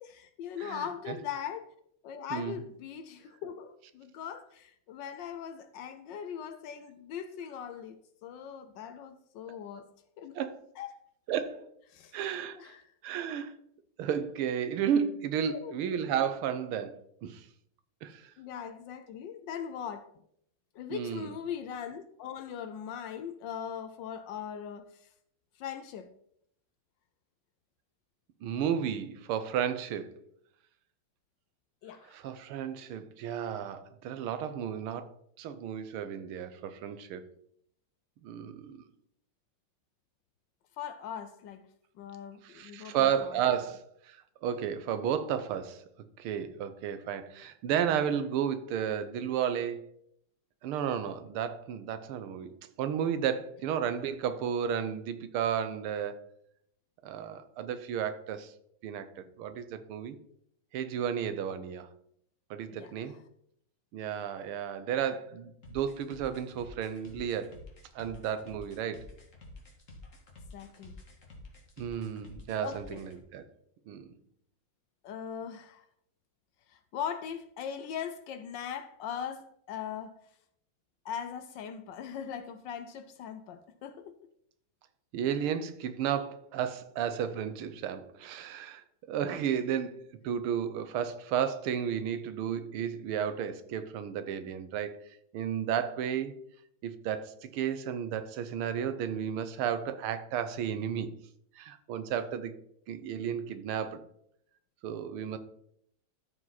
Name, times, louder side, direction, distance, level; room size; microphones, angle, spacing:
voice 1, 0.0-1.7 2.0-9.9 10.2-10.4 10.8-10.9 11.9-12.1 12.6-12.8 15.5-15.7 18.4-20.1 20.7-25.1 25.6-26.1 31.8-32.1 40.8-41.7 42.0-43.3 62.7-63.2 70.5-71.0 72.6-73.0 75.0-75.8 76.7-80.2 81.0-84.1, left 8 dB, 75° left, 1.1 m, -40 dB
voice 2, 0.6-1.2 2.3-2.5 10.3-10.5 11.3-11.7 12.1-12.8 13.0-13.6 14.0-17.5 18.0-18.2 20.9-21.4 28.4-30.1 32.1-35.1 35.4-37.2 38.2-38.8 42.4-45.8 46.2-49.9 50.6-52.5 52.8-56.3 57.0-58.5 58.8-60.2 60.7-61.9 62.5-63.2 63.9-67.5 67.9-69.0 71.8-73.4 73.9-74.1 85.1-96.3 96.8-101.1 101.6-102.6 102.9-104.0 104.8-105.4, right 8 dB, 85° right, 1.7 m, -33 dB
sound 1, 65.6-73.2, left 2 dB, 40° left, 2.0 m, -50 dB
13.5 x 5.0 x 4.1 m
omnidirectional pair, 2.3 m